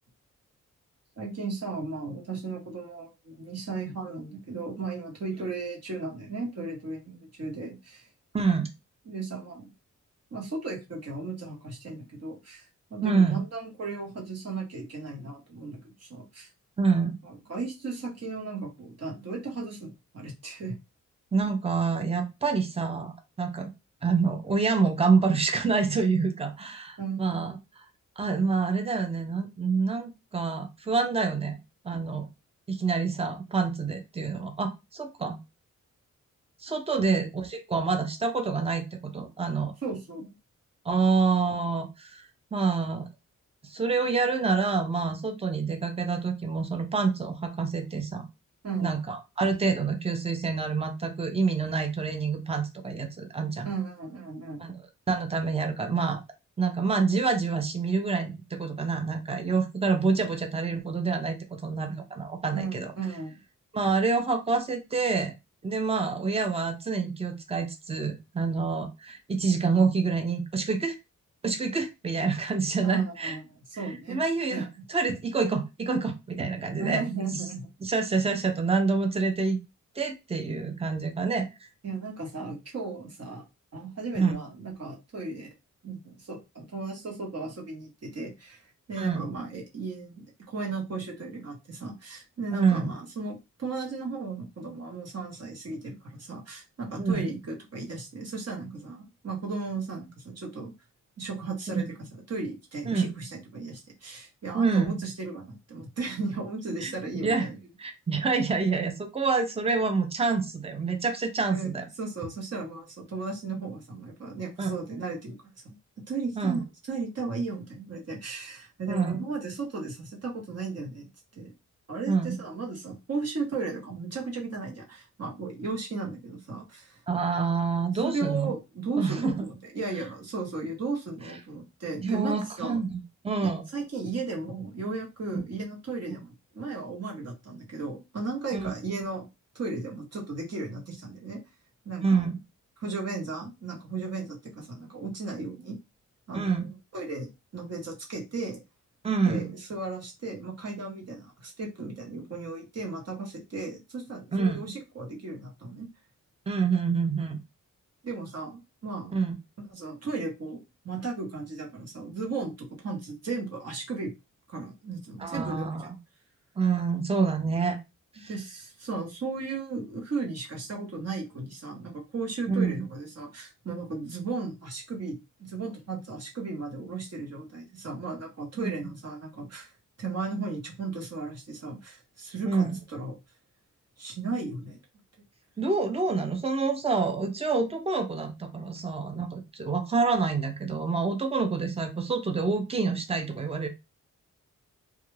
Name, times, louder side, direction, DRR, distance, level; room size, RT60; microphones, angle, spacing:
voice 1, 1.2-8.1 9.1-9.7 10.3-16.5 17.2-20.8 27.0-27.5 37.0-37.1 39.8-40.3 48.6-48.9 53.6-54.6 62.5-63.4 72.8-74.2 74.5-74.7 76.8-77.7 81.8-83.4 83.7-85.5 85.8-88.6 88.9-100.7 101.2-107.6 111.5-115.4 115.6-115.8 116.1-121.1 121.3-121.5 121.9-127.0 127.9-132.8 133.4-139.3 139.5-141.4 141.8-142.3 142.8-145.8 146.3-148.6 149.3-155.9 158.0-159.1 159.6-164.1 164.5-165.9 168.3-179.7 180.0-183.2 184.0-184.8, right 4 dB, 50° right, 0 dB, 1.0 m, -35 dB
voice 2, 8.3-8.7 13.0-13.4 16.8-17.2 21.3-23.7 24.0-27.6 28.2-31.6 31.8-32.3 32.7-35.4 36.6-39.7 40.9-42.3 42.5-43.1 43.6-48.2 48.8-53.7 54.6-54.7 55.1-56.2 56.6-62.9 63.7-65.3 65.6-71.0 71.4-73.4 74.1-77.0 77.8-79.6 80.0-81.5 84.1-84.3 89.0-89.2 92.5-92.9 97.0-97.3 101.7-101.9 102.9-103.1 104.5-105.0 106.8-106.9 107.2-107.5 107.8-111.8 114.6-114.7 116.4-116.6 118.9-119.2 122.1-122.4 127.1-128.5 129.0-129.4 132.0-133.6 136.1-136.2 138.5-138.7 142.0-142.3 146.3-146.6 149.0-149.5 154.3-154.6 156.5-157.4 159.1-159.4 165.2-165.9 166.6-167.8 168.1-168.3 172.5-172.8 178.6-178.7 182.4-182.8 185.6-193.7, right 4 dB, 20° right, 5 dB, 0.6 m, -27 dB
2.4 x 2.3 x 3.1 m, 0.24 s
cardioid pair, 85°, 32 cm